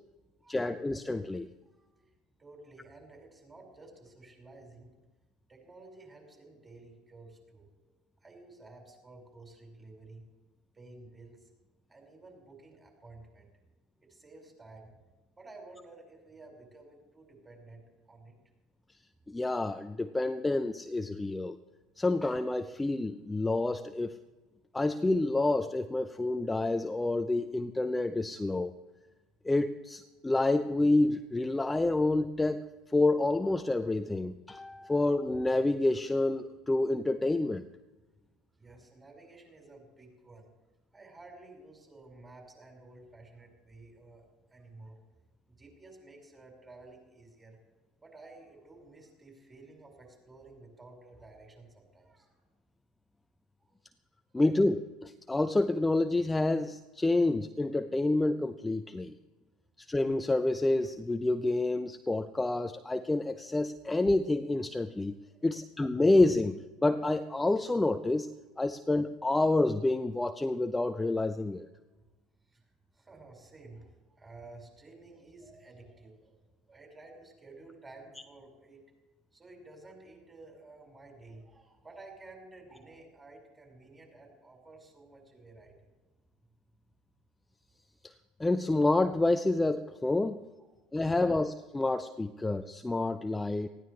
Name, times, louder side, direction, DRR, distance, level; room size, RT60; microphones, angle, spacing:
voice 1, 0.5-1.5 19.3-21.6 22.0-24.2 24.7-28.7 29.4-32.6 32.9-37.6 54.3-59.2 59.9-68.3 68.6-71.7 88.0-88.1 88.4-90.4 90.9-93.7, left 2 dB, 10° left, 9 dB, 0.6 m, -28 dB
voice 2, 1.8-2.1 2.4-4.9 5.5-10.2 10.7-11.5 11.9-13.5 14.0-14.9 15.4-18.3 38.5-40.5 40.9-45.0 45.5-47.6 48.0-52.4 53.6-53.7 54.3-54.4 65.2-65.5 72.4-76.4 76.7-78.8 79.3-85.8 90.6-90.7, right 2 dB, 20° right, 1 dB, 5.3 m, -53 dB
19.5 x 15.5 x 3.3 m, 1.2 s
figure-of-eight pair, 70°, 0 cm